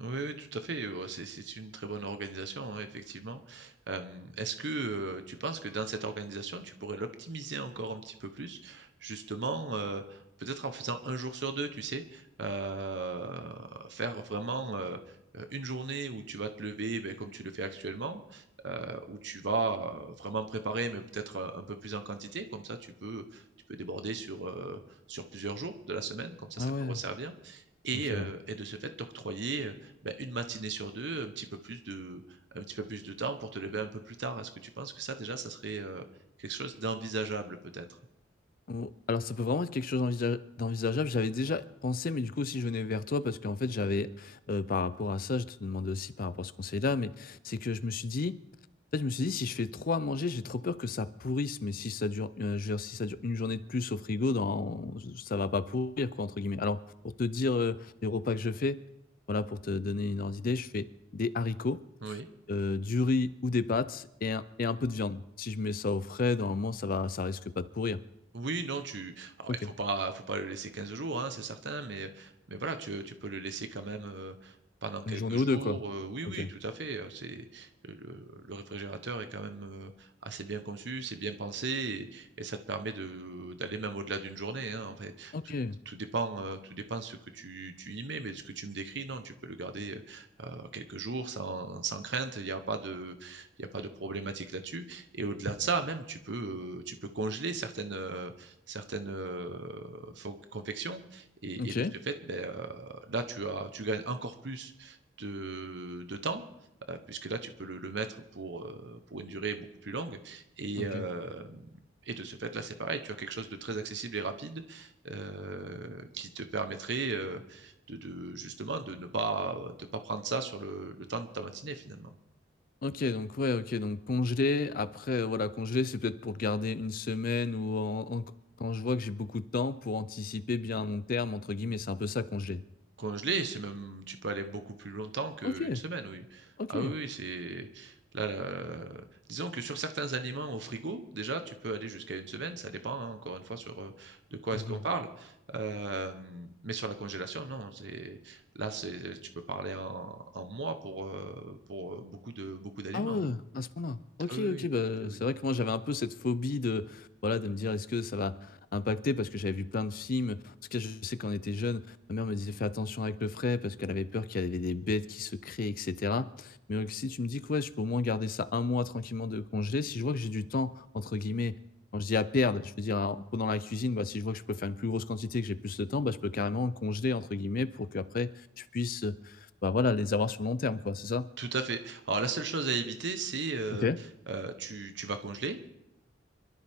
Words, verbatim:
Oui, oui, tout à fait, heu, c'est c'est une très bonne organisation, hein, effectivement. Hem, est-ce que, heu, tu penses que dans cette organisation, tu pourrais l'optimiser encore un petit peu plus? Justement, heu, peut-être en faisant un jour sur deux, tu sais? Heu, faire vraiment, heu heu, une journée où tu vas te lever, beh, comme tu le fais actuellement, heu, où tu vas, heu, vraiment préparer, mais peut-être, heu, un peu plus en quantité. Comme ça, tu peux tu peux déborder sur, heu, sur plusieurs jours de la semaine, comme ça, Ah ça peut ouais, resservir et OK. heu et de ce fait, t'octroyer, bah, une matinée sur deux, un petit peu plus de un petit peu plus de temps pour te lever un peu plus tard. Est-ce que tu penses que ça déjà, ça serait, heu, quelque chose d'envisageable peut-être? Ou alors ça peut vraiment être quelque chose d'envisage d'envisageable. J'avais déjà pensé, mais du coup aussi je venais vers toi parce qu'en fait j'avais, heu, par rapport à ça, je te demandais aussi par rapport à ce conseil-là, mais c'est que je me suis dit en fait je me suis dit: «Si je fais trop à manger, j'ai trop peur que ça pourrisse, mais si ça dure, heu, je veux dire si ça dure une journée de plus au frigo dans ça va pas pourrir quoi» entre guillemets. Alors pour te dire, heu, les repas que je fais, voilà pour te donner une ordre d'idée, je fais des haricots, Oui. heu, du riz ou des pâtes et un et un peu de viande. Si je mets ça au frais, normalement ça va ça risque pas de pourrir. Oui, non, tu alors il OK. faut pas faut pas le laisser quinze jours, hein, c'est certain, mais mais voilà, tu tu peux le laisser quand même, heu, pendant Une quelques journée ou deux quoi? jours, heu, oui, OK. oui, tout à fait, heu, c'est le le le réfrigérateur est quand même, heu, assez bien conçu, c'est bien pensé et et ça te permet de d'aller même au-delà d'une journée, hein, en fait. Tout OK. tout dépend, heu, tout dépend ce que tu tu y mets, mais ce que tu me décris, non, tu peux le garder, heu heu, quelques jours sans sans crainte, il y a pas de il y a pas de problématique là-dessus et au-delà de ça, même, tu peux, heu, tu peux congeler certaines, heu, certaines, heu, fonc confections et et de OK. ce fait, beh, heu, là, tu as tu gagnes encore plus de de temps, heu, puisque là, tu peux le le mettre pour, heu, pour une durée beaucoup plus longue et OK. hem et de ce fait, là, c'est pareil, tu as quelque chose de très accessible et rapide, heu, qui te permettrait, heu, de de justement, de ne pas de pas prendre ça sur le le temps de ta matinée, finalement. OK, donc ouais, OK, donc congelé, après, voilà, congelé, c'est peut-être pour le garder une semaine ou en en quand je vois que j'ai beaucoup de temps pour anticiper bien à mon terme, entre guillemets, c'est un peu ça, congelé? Congelé, c'est même tu peux aller beaucoup plus longtemps qu'une OK, semaine, oui. Ah oui, OK. oui, c'est là, heu, disons que sur certains aliments au frigo, déjà, tu peux aller jusqu'à une semaine, ça dépend, hein, encore une fois sur, heu, de quoi est-ce Mmh qu'on mh. parle. Hem, mais sur la congélation, non, c'est là, c'est tu peux parler en en mois pour, heu, pour, heu, beaucoup de beaucoup Ah d'aliments. ouais, à ce point-là? Ah OK, oui, OK, oui. Oui, bah, oui. c'est vrai que moi j'avais un peu cette phobie de, voilà, de me dire: «Est-ce que ça va impacter?» parce que j'avais vu plein de films. En tout cas, je sais quand on était jeunes, ma mère me disait: «Fais attention avec le frais» parce qu'elle avait peur qu'il y avait des bêtes qui se créent et cetera. Mais donc si tu me dis que, ouais, je peux au moins garder ça un mois tranquillement de congelé, si je vois que j'ai du temps, entre guillemets, quand je dis «à perdre», je veux dire en pendant la cuisine, bah, si je vois que je peux faire une plus grosse quantité, que j'ai plus de temps, bah, je peux carrément le «congeler» entre guillemets pour qu'après je puisse, heu, bah, voilà, les avoir sur le long terme quoi, c'est ça? Tout à fait. Alors la seule chose à éviter, c'est, heu OK. heu, tu tu vas congeler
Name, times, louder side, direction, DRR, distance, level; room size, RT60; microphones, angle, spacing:
voice 1, 0.0-23.4 23.7-24.8 25.1-36.0 36.4-37.9 62.0-62.3 68.3-74.6 74.8-85.6 85.9-106.5 106.9-111.7 112.0-122.1 133.0-139.0 139.3-149.2 149.5-153.3 154.3-154.7 155.0-155.2 181.4-183.9 184.3-185.6, right 3 dB, 65° right, 8 dB, 1.0 m, -37 dB
voice 2, 26.6-27.0 28.1-28.3 38.7-48.4 48.9-56.8 57.2-58.8 59.3-60.9 61.1-61.8 62.5-68.0 75.1-75.8 76.2-76.5 85.3-85.8 101.6-101.9 110.7-111.0 122.8-128.3 128.6-132.6 135.4-135.8 136.6-136.9 144.7-144.8 152.9-171.6 171.9-181.3 183.8-184.0, left 3 dB, 50° left, 15 dB, 0.5 m, -31 dB
25.5 x 13.0 x 3.6 m, 0.84 s
head